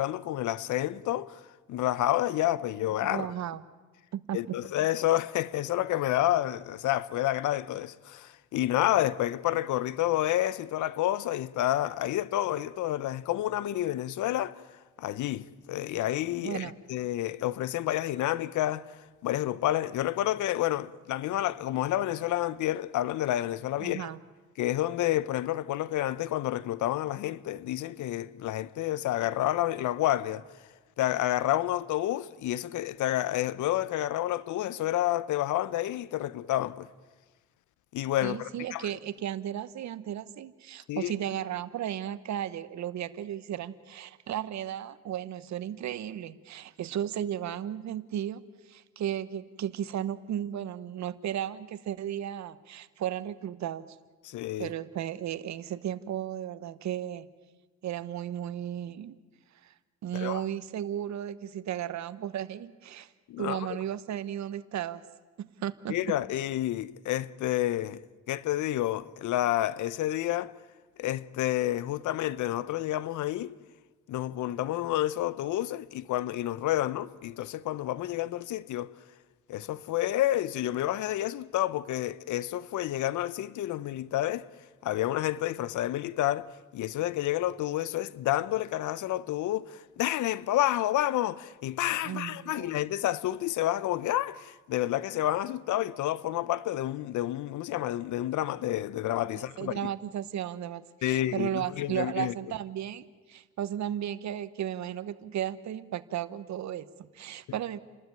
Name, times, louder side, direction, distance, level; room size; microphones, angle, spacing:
voice 1, 0.0-1.4 1.7-3.3 4.3-14.6 15.0-18.9 19.2-24.1 24.6-30.4 31.0-36.9 37.9-38.9 40.9-41.1 54.2-54.7 60.1-60.4 63.3-63.8 65.9-68.0 68.3-70.5 71.0-73.5 74.1-78.9 79.5-84.5 84.8-86.5 86.7-99.7 101.0-102.3, left 14 dB, 75° left, 0.8 m, -29 dB
voice 2, 3.0-3.6 4.1-4.6 16.4-16.7 23.8-24.2 38.2-53.9 54.6-57.3 57.8-59.2 59.6-59.7 60.0-63.1 63.4-65.0 65.4-66.2 92.0-92.7 99.3-107.8, right 10 dB, 65° right, 1.0 m, -35 dB
29.5 x 13.0 x 9.2 m
cardioid pair, 90°, 30 cm